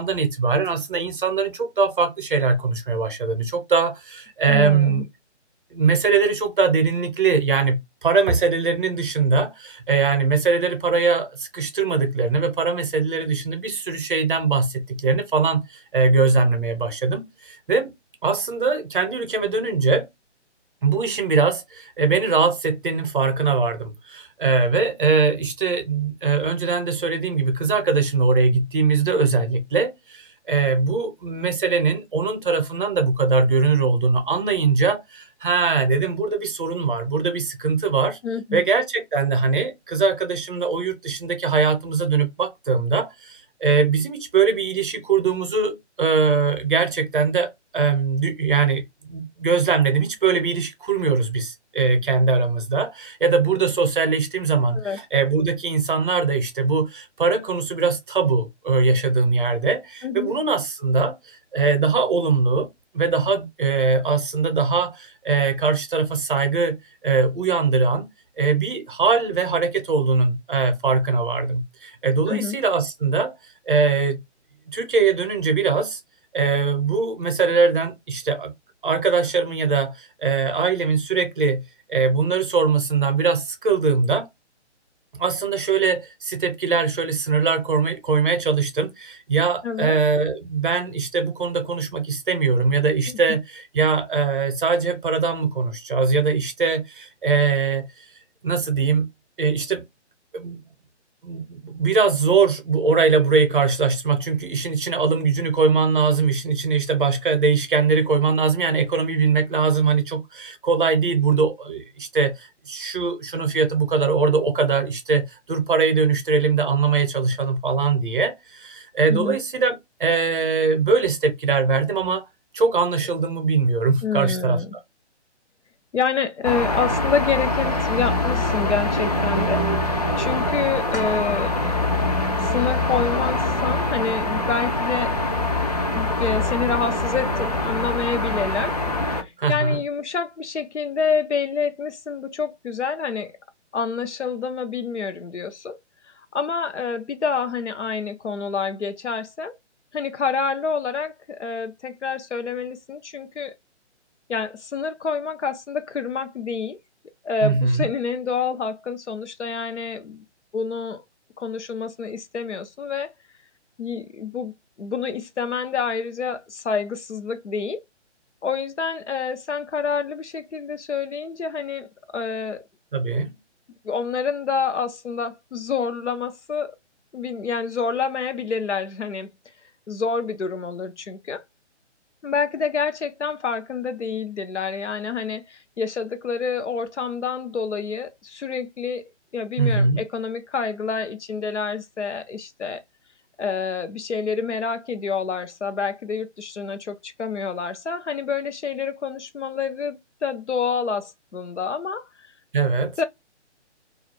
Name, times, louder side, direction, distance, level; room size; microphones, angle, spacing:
voice 1, 0.0-5.0 5.7-17.9 18.2-20.1 20.8-38.2 38.5-62.7 62.9-66.8 67.0-68.1 68.4-74.2 74.7-76.0 76.3-78.5 78.8-81.6 81.9-84.3 85.2-98.0 98.4-99.1 99.4-99.8 100.3-100.6 101.2-122.2 122.5-124.6 139.4-139.8 157.4-157.9 172.9-173.3 189.6-190.0 202.5-202.9, right 4 dB, 45° right, 0.7 m, -21 dB
voice 2, 4.5-5.0 38.2-38.6 54.7-55.0 60.0-60.3 72.3-72.6 89.6-90.0 93.1-93.2 119.1-119.4 124.0-124.7 125.9-131.8 132.4-135.1 135.9-138.8 139.2-143.3 143.7-145.8 146.3-149.5 149.9-153.5 154.3-156.8 157.2-160.2 160.5-161.0 161.4-163.1 163.8-167.8 168.4-172.6 173.8-176.7 177.1-179.3 179.9-181.4 182.2-192.8 193.4-202.0 203.0-203.1, left 5 dB, 75° left, 0.6 m, -27 dB
sound 1, 126.4-139.2, left 2 dB, 35° left, 0.4 m, -24 dB
sound 2, 130.9-139.0 139.3-139.4, left 4 dB, 50° left, 0.9 m, -40 dB
2.3 x 2.1 x 2.9 m
figure-of-eight pair, 145°, 35 cm